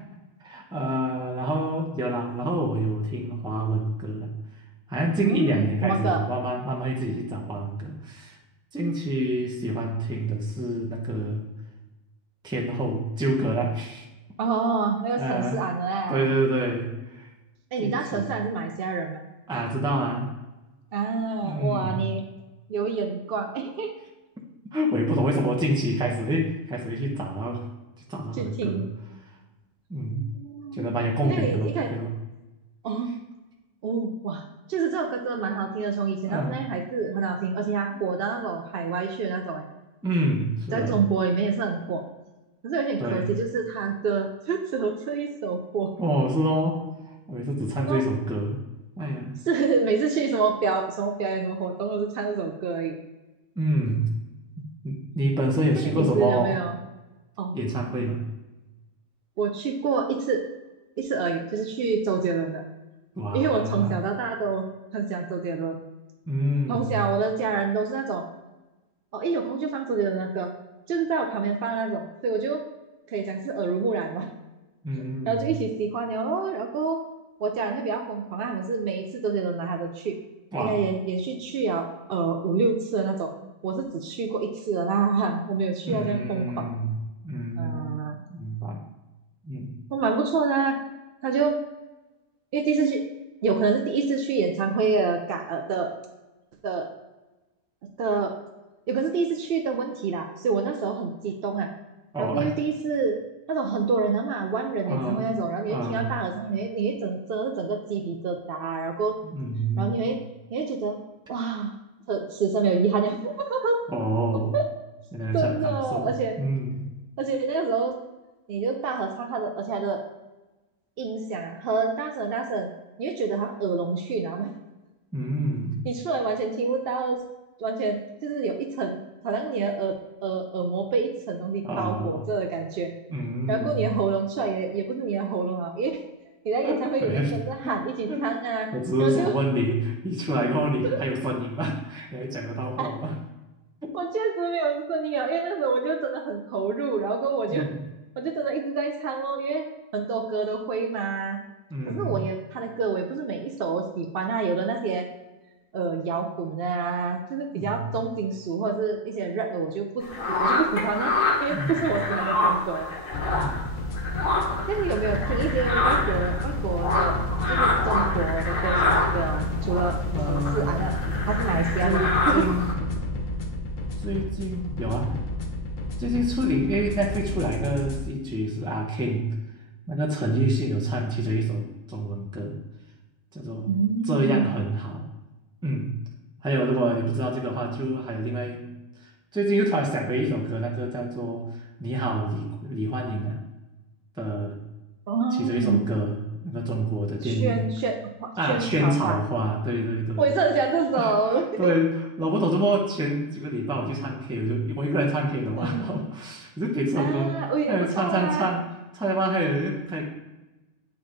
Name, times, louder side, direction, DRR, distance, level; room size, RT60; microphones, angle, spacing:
voice 1, 0.4-4.3 4.9-8.4 8.7-11.4 12.4-14.0 15.2-15.6 16.1-17.3 17.8-18.3 19.5-20.3 21.4-22.0 24.7-27.6 28.1-28.9 29.9-30.2 30.7-32.1 36.3-36.5 37.9-38.0 40.0-41.0 43.0-43.3 46.0-46.8 47.3-48.6 49.0-49.3 53.6-54.1 54.8-56.6 57.5-58.2 63.2-64.0 66.3-67.0 74.8-75.5 80.5-80.8 85.8-87.0 87.2-88.0 88.3-88.8 89.4-89.8 102.1-102.5 104.8-105.2 105.7-106.0 109.2-110.1 113.9-114.5 115.1-116.1 116.4-116.9 125.1-125.9 131.6-132.2 133.1-133.8 136.6-137.3 137.6-137.8 138.1-138.3 138.7-143.1 143.8-143.9 147.5-147.8 151.7-152.2 157.5-157.9 161.5-161.9 163.3-163.7 164.5-164.7 170.1-170.9 171.8-172.7 174.0-175.2 176.0-179.3 179.9-182.6 183.3-183.7 184.1-185.0 185.6-186.0 186.4-188.7 189.0-193.4 194.2-194.6 195.3-197.6 198.4-200.3 200.9-201.1 201.6-201.9 202.2-207.4 207.7-208.6 208.9-210.0, right 1 dB, 5° right, -2 dB, 0.7 m, -27 dB
voice 2, 5.2-6.3 14.4-16.2 17.7-19.2 19.5-19.6 20.9-22.2 22.7-23.9 28.3-28.9 30.2-31.9 32.8-33.1 33.8-34.4 34.7-39.7 40.7-42.0 42.6-45.9 47.8-48.0 49.5-53.0 55.8-56.8 57.4-57.6 57.9-58.0 59.4-60.4 61.0-62.6 63.3-65.8 66.7-68.3 69.1-70.5 70.9-72.6 73.1-74.3 75.3-77.0 77.4-80.2 80.6-83.3 83.6-86.7 87.6-88.2 89.9-90.8 91.2-91.5 92.5-93.0 93.4-95.9 96.6-96.9 98.0-98.4 98.9-101.7 102.2-103.2 103.5-109.2 109.8-110.2 110.5-111.0 111.3-111.7 112.1-113.8 114.5-114.6 115.3-116.4 117.2-118.0 118.5-120.0 121.0-122.7 123.0-124.5 125.8-127.2 127.6-129.0 129.2-129.9 130.2-132.9 133.5-136.0 136.4-138.7 139.0-139.3 140.8-141.0 142.8-142.9 143.9-147.7 148.2-149.7 149.9-151.4 151.8-155.1 155.7-162.9 164.7-167.2 167.5-170.0 170.3-171.0 171.3-172.4 183.7-184.6 195.1-195.8 197.2-199.2 200.2-201.7 205.6-206.1 207.0-208.5, right 5 dB, 60° right, 4 dB, 0.7 m, -27 dB
sound 1, 160.0-163.7 163.9-172.7, left 2 dB, 80° left, 1.5 m, -26 dB
sound 2, 163.1-178.0, left 2 dB, 45° left, 0.7 m, -30 dB
8.2 x 3.5 x 3.8 m, 1.1 s
omnidirectional pair, 1.4 m